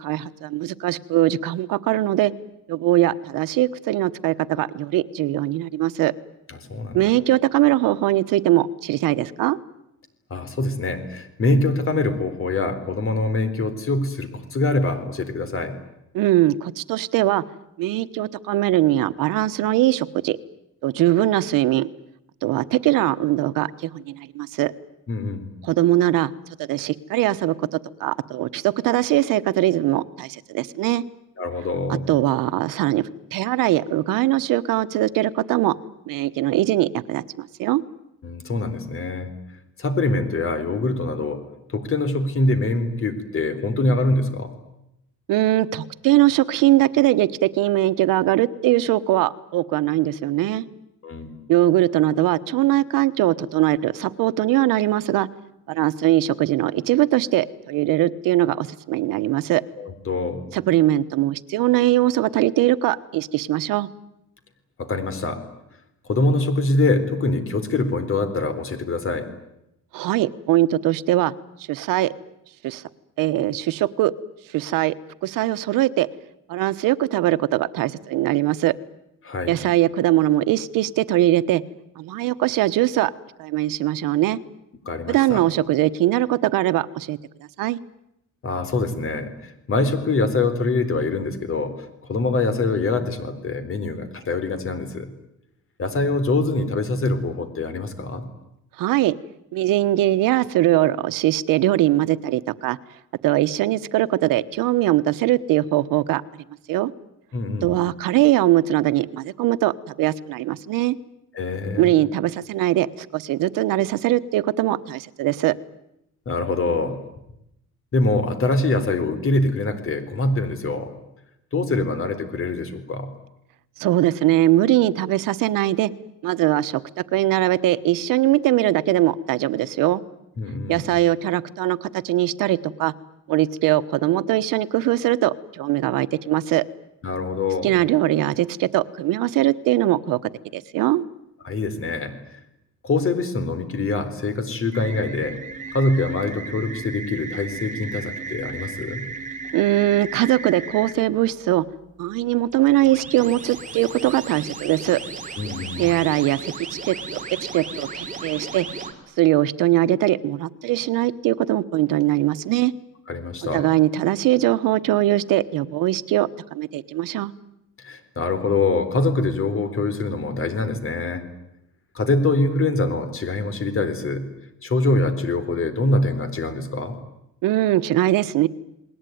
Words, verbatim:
開発は難しく時間もかかるので、予防や正しい薬の使い方がより重要になります。あ、そうなんだ。免疫を高める方法についても知りたいですか？あ、そうですね。免疫を高める方法や子供の免疫を強くするコツがあれば教えてください。うん、コツとしては、免疫を高めるにはバランスのいい食事と十分な睡眠、あとは適度な運動が基本になります。うんうん。子供なら外でしっかり遊ぶこととか、あと規則正しい生活リズムも大切ですね。なるほあとど。はさらに手洗いやうがいの習慣を続けることも免疫の維持に役立ちますよ。うん、そうなんですね。サプリメントやヨーグルトなど、特定の食品で免疫力って本当に上がるんですか？うーん特定の食品だけで劇的に免疫が上がるっていう証拠は多くはないんですよね。うん。ヨーグルトなどは腸内環境を整えるサポートにはなりますが、バランスのいい食事の一部として取り入れるっていうのがおすすめになります。ほんと、サプリメントも必要な栄養素が足りているか意識しましょう。わかりました。子供の食事で特に気をつけるポイントがあったら教えてください。はい、ポイントとしては主菜、主菜、えー主食、主菜、副菜を揃えてバランスよく食べることが大切になります。はい。野菜や果物も意識して取り入れて、甘いお菓子やジュースは控えめにしましょうね。わかり普段のおました。食事で気になることがあれば教えてください。ああ、そうですね。毎食野菜を取り入れてはいるんですけど、子供が野菜を嫌がってしまってメニューが偏りがちなんです。野菜を上手に食べさせる方法ってありますか？はい、みじん切りやすりおろしして料理に混ぜたりとか、あとは一緒に作ることで興味を持たせるっていう方法がありますよ。うんうあとはん。カレーやおむつなどに混ぜ込むと食べやすくなりますね。無理にえ食べさせないで少しずつ慣れさせるっていうことも大切です。ー、なるほど。でも、新しい野菜を受け入れてくれなくて困ってるんですよ。どうすれば慣れてくれるでしょうか？そうですね。無理に食べさせないで、まずは食卓に並べて一緒に見てみるだけでも大丈夫ですよ。うんうん。野菜をキャラクターの形にしたりとか、盛り付けを子供と一緒に工夫すると興味が湧いてきます。なるほ好きなど。料理や味付けと組み合わせるっていうのも効果的ですよ。あ、いいですね。抗生物質の飲み切りや生活習慣以外で、家族や周りと協力してできる耐性菌対策ってあります？うーん家族で抗生物質を安易に求めない意識を持つっていうことが大切です。うんうん。手洗いや咳チケット、エチケットを徹底して、薬を人にあげたりもらったりしないっていうこともポイントになりますね。わかりましお互いにた。正しい情報を共有して予防意識を高めていきましょう。なるほど。家族で情報を共有するのも大事なんですね。風邪とインフルエンザの違いも知りたいです。症状や治療法でどんな点が違うんですか？うん、違いですね。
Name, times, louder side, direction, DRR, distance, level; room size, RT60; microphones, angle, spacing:
voice 1, 0.0-2.3 2.7-6.1 6.9-9.6 16.1-17.4 17.8-20.4 20.8-21.9 22.4-24.7 25.6-26.3 26.6-31.0 31.9-35.7 36.1-37.8 45.3-50.6 51.5-55.3 55.7-59.6 60.5-63.9 69.9-71.3 71.7-72.1 72.6-72.8 73.2-74.1 74.5-74.9 75.2-76.1 76.5-78.7 79.5-81.6 82.0-83.1 83.4-84.4 85.1-87.2 87.6-87.8 98.8-99.1 99.5-102.8 103.2-106.2 106.7-106.9 107.6-111.0 111.8-115.5 123.8-125.9 126.2-126.8 127.1-130.0 130.7-132.9 133.3-136.6 137.6-140.2 140.5-141.0 149.5-151.7 152.0-155.0 155.8-158.7 159.2-162.7 163.5-167.3 177.4-178.5, right 15 dB, 90° right, 12 dB, 1.2 m, -21 dB
voice 2, 6.5-7.1 10.3-15.8 25.1-25.5 31.4-32.1 38.2-39.3 39.8-41.4 41.7-44.5 51.0-51.4 59.8-60.4 64.8-65.4 66.0-69.3 79.2-79.6 84.9-85.4 88.4-91.8 92.1-95.1 95.8-98.3 107.3-107.8 111.3-111.9 116.3-117.0 117.9-120.9 121.5-123.1 130.4-130.9 137.0-137.7 141.4-142.2 142.8-145.4 145.7-149.1 155.4-155.9 163.1-163.7 167.8-171.2 171.9-174.3 174.6-177.0, left 2 dB, 40° left, 12 dB, 3.9 m, -24 dB
sound 1, 144.7-150.9 152.5-158.9, right 5 dB, 25° right, 3.0 m, -35 dB
30.0 x 20.5 x 9.4 m, 0.83 s
cardioid pair, 135°, 33 cm